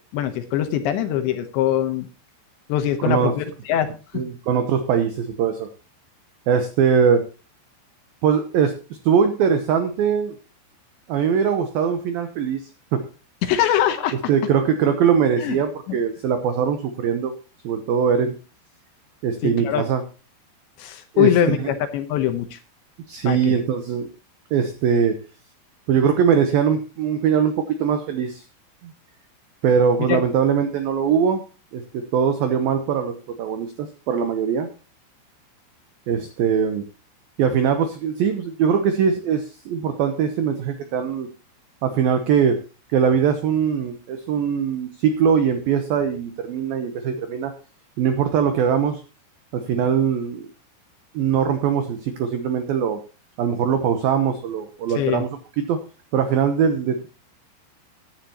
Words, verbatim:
Bueno, si es con los titanes o si es con, o si es con, con la propia sociedad. Con otros países y todo eso. Este, pues es, estuvo interesante. A mí me hubiera gustado un final feliz. este, creo que creo que lo merecía porque se la pasaron sufriendo, sobre todo Eren. Este, sí, y claro. Mikasa. Uy, este, lo de Mikasa también me dolió mucho. Sí, Ay, entonces, este, pues yo creo que merecían un, un final un poquito más feliz. Pero pues, lamentablemente no lo hubo. Este, todo salió mal para los protagonistas, para la mayoría. Este, y al final, pues sí, pues, yo creo que sí es, es importante ese mensaje que te dan al final, que, que la vida es un, es un ciclo y empieza y termina y empieza y termina. Y no importa lo que hagamos, al final no rompemos el ciclo, simplemente lo, a lo mejor lo pausamos o lo, o lo sí. alteramos un poquito, pero al final del, de,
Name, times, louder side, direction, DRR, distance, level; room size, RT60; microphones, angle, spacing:
voice 1, 0.1-2.1 2.7-3.9 13.4-14.1 15.4-15.6 15.9-16.0 19.4-19.8 20.8-22.6 23.2-23.5 30.0-30.2 55.0-55.2, left 11 dB, 75° left, 8 dB, 3.0 m, -22 dB
voice 2, 3.0-3.3 4.1-5.7 6.5-7.2 8.2-8.7 9.0-10.4 11.1-12.6 12.9-13.0 14.3-17.3 17.6-18.4 19.2-20.0 21.1-21.7 23.1-24.1 24.5-25.2 25.9-28.4 28.8-28.9 29.6-31.4 31.7-33.1 33.4-34.7 36.1-36.9 37.4-41.3 41.8-42.6 42.9-47.5 48.0-49.0 49.5-50.5 51.1-53.0 53.4-55.4 55.7-55.8 56.1-57.1, right 7 dB, 90° right, 7 dB, 2.0 m, -21 dB
15.0 x 10.0 x 2.9 m, 0.33 s
omnidirectional pair, 5.7 m